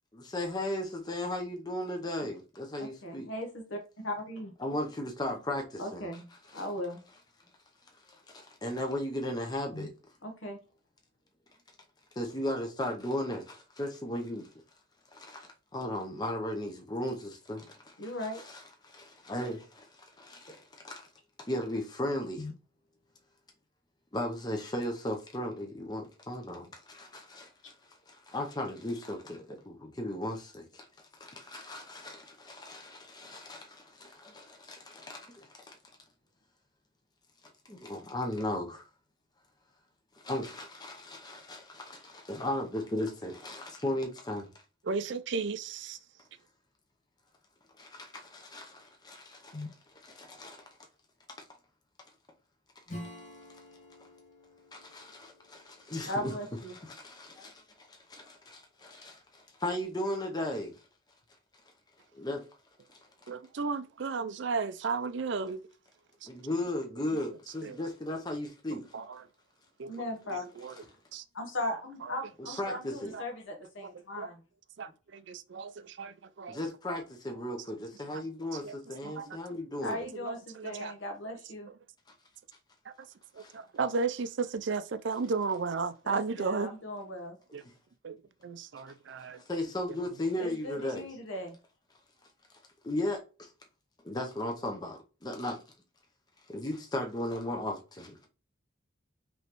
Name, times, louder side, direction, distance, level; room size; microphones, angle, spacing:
voice 1, 0.1-3.3 4.6-6.0 6.5-6.6 8.3-9.9 12.2-14.5 15.1-21.0 21.4-22.5 24.1-27.7 28.1-30.8 31.2-35.8 37.7-38.8 40.1-44.5 47.8-49.7 50.0-50.7 54.7-56.3 56.7-60.7 62.1-62.4 62.9-63.0 66.3-68.9 72.6-73.1 76.5-80.0 83.4-83.6 89.3-91.1 92.8-93.5 94.0-95.6 96.5-98.3, left 1 dB, 20° left, 0.7 m, -36 dB
voice 2, 2.8-4.5 5.8-6.3 6.5-7.0 9.7-9.9 10.2-10.6 18.0-18.4 22.4-22.5 49.5-49.7 56.1-56.7 69.9-70.4 71.3-74.4 79.8-81.7 86.0-87.4 90.4-91.6, left 1 dB, 70° left, 1.1 m, -38 dB
voice 3, 44.9-46.0 63.3-65.6 67.6-67.8 68.9-69.2 69.8-69.9 70.6-70.7 71.1-71.2 73.1-73.2 74.2-74.3 74.8-76.6 76.9-77.0 78.6-78.7 79.0-79.4 80.0-80.9 83.4-86.7 87.5-87.6 88.0-88.2 88.4-89.4, right 4 dB, 60° right, 0.4 m, -34 dB
Acoustic guitar / Strum, 52.9-57.2, equal, 35° left, 1.2 m, -49 dB
5.4 x 3.1 x 3.0 m
head